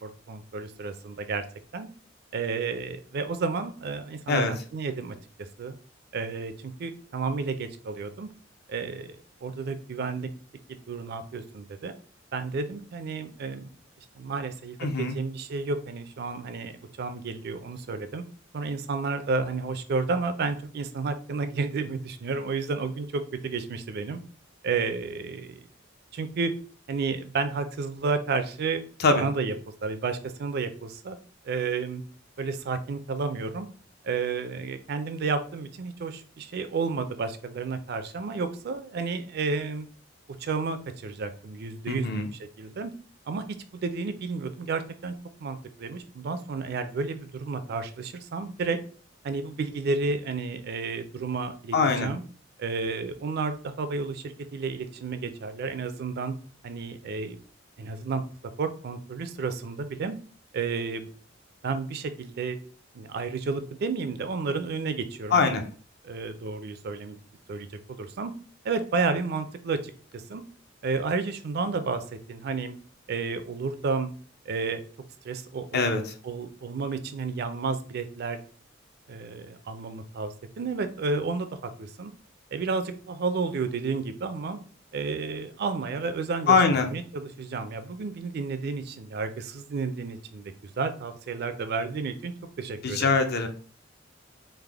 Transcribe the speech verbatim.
spor kontrolü sırasında gerçekten. Eee, ve o zaman, eee, insanların Evet. hakkını yedim açıkçası. Eee, çünkü tamamıyla geç kalıyordum. Eee, orada da güvenlik dedi ki, "Dur, ne yapıyorsun?" dedi. Ben de dedim ki, hani, eee, işte, "Maalesef Hı hı. yapabileceğim bir şey yok. Hani, şu an, hani, uçağım geliyor." Onu söyledim. Sonra insanlar da, hani, hoş gördü ama ben çok insan hakkına girdiğimi düşünüyorum. O yüzden o gün çok kötü geçmişti benim. Eee, çünkü, hani, ben haksızlığa karşı bana Tabii. da yapılsa, bir başkasına da yapılsa, emm, böyle sakin kalamıyorum. Eee, kendim de yaptığım için hiç hoş bir şey olmadı başkalarına karşı ama yoksa, hani, emm, uçağımı kaçıracaktım yüzde Hı yüz net hı. bir şekilde ama hiç bu dediğini bilmiyordum. Gerçekten çok mantıklıymış. Bundan sonra eğer böyle bir durumla karşılaşırsam direkt, hani, bu bilgileri, hani, eee, duruma ileteceğim. Aynen. Eee, onlar da havayolu şirketiyle iletişime geçerler. En azından, hani, eee, en azından pasaport kontrolü sırasında bile, eee, ben bir şekilde, hani, ayrıcalıklı demeyeyim de onların önüne geçiyorum, hani, Aynen. eee, doğruyu söylem söyleyecek olursam. Evet, bayağı bir mantıklı açıkçası. Eee, ayrıca şundan da bahsettin, hani, eee, olur da, eee, çok stres o ol Evet. ol olmam için, hani, yanmaz biletler, eee, almamı tavsiye ettin. Evet, eee, onda da haklısın. E, birazcık pahalı oluyor dediğin gibi ama, eee, almaya ve özen Aynen. göstermeye çalışacağım. Ya, bugün beni dinlediğin için, yargısız dinlediğin için ve güzel tavsiyeler de verdiğin için çok teşekkür ederim. Rica ederim.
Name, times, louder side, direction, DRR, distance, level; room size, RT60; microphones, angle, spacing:
voice 1, 0.0-1.4 1.7-1.9 2.3-5.8 6.1-8.3 8.7-9.2 9.4-10.3 10.7-11.9 12.3-13.7 14.2-18.2 18.5-24.2 24.6-25.7 26.1-26.5 26.9-28.8 29.1-29.5 29.8-31.2 31.4-32.0 32.4-33.7 34.0-39.9 40.4-42.9 43.3-43.4 43.7-45.1 45.4-48.8 49.2-52.2 52.6-56.3 56.6-57.4 57.8-58.2 58.6-60.2 60.5-61.1 61.6-62.6 62.9-65.5 66.0-67.2 67.5-67.7 68.0-68.3 68.6-69.8 70.1-70.4 70.8-72.7 73.1-74.1 74.5-74.8 75.2-75.9 76.2-78.4 79.1-82.1 82.5-84.6 84.9-92.3 92.6-93.1, right 4 dB, 55° right, 10 dB, 0.4 m, -31 dB
voice 2, 14.8-15.1 29.0-29.2 41.9-42.3 51.7-52.1 65.3-65.6 75.7-76.0 86.5-86.9 92.8-93.5, left 4 dB, 55° left, 6 dB, 0.5 m, -22 dB
3.3 x 2.0 x 3.4 m, 0.42 s
head